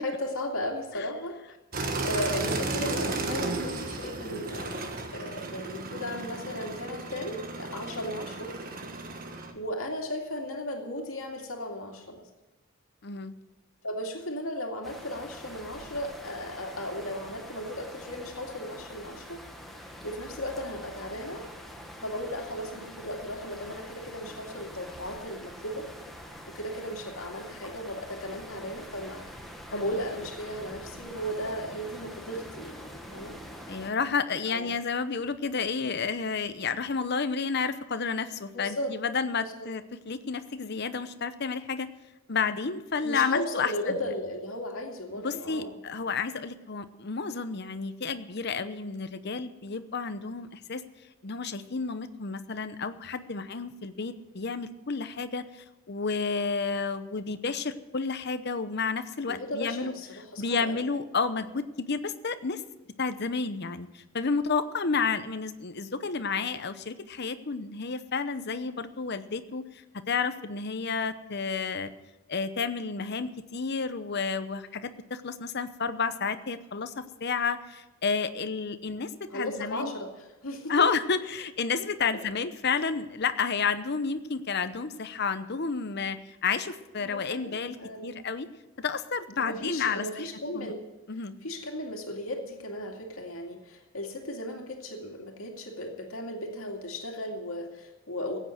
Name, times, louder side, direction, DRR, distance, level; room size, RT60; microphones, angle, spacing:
voice 1, 0.0-1.6 2.0-8.5 9.5-12.3 13.8-19.4 20.0-21.4 22.0-25.9 26.5-29.3 29.7-33.4 34.5-34.8 38.5-39.0 39.4-39.7 43.0-45.8 59.3-60.8 79.3-80.7 87.0-88.2 89.4-90.8 91.4-98.4, left 1 dB, 80° left, 1 dB, 2.3 m, -36 dB
sound 1, 1.7-9.5, right 2 dB, 40° right, 1.5 m, -34 dB
voice 2, 13.0-13.3 29.7-29.9 33.7-41.9 42.3-44.0 45.2-50.8 51.2-55.4 55.9-62.6 63.0-69.6 70.1-71.9 72.3-79.9 80.7-87.8 88.0-88.5 88.8-90.3 90.5-90.7 91.1-91.3, left 5 dB, 50° left, 11 dB, 0.8 m, -31 dB
sound 2, 14.8-33.9, equal, ahead, 1.5 m, -45 dB
16.0 x 8.8 x 7.8 m, 1.1 s
head